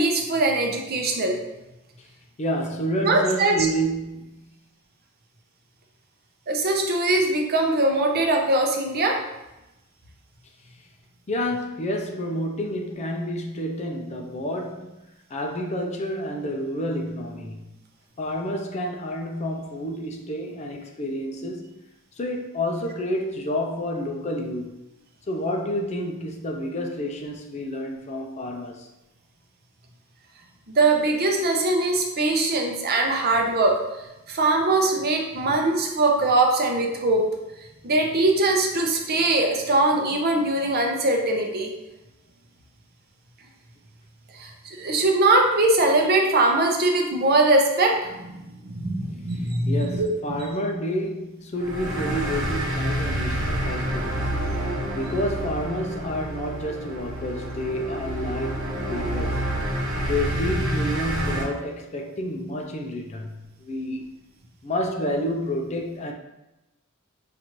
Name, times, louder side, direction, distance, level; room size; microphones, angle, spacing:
voice 1, 0.0-1.4 3.0-3.6 6.5-9.2 30.7-33.7 34.3-37.3 37.8-41.7 44.3-50.4, right 2 dB, 45° right, 0.6 m, -21 dB
voice 2, 2.4-4.5 11.3-15.0 15.3-17.7 18.2-21.8 22.2-24.8 25.3-28.9 49.7-54.3 54.9-59.4 60.1-64.1 64.6-66.1, equal, 30° left, 0.4 m, -29 dB
sound 1, 51.6-61.4, equal, 20° right, 1.2 m, -28 dB
5.6 x 2.5 x 3.0 m
head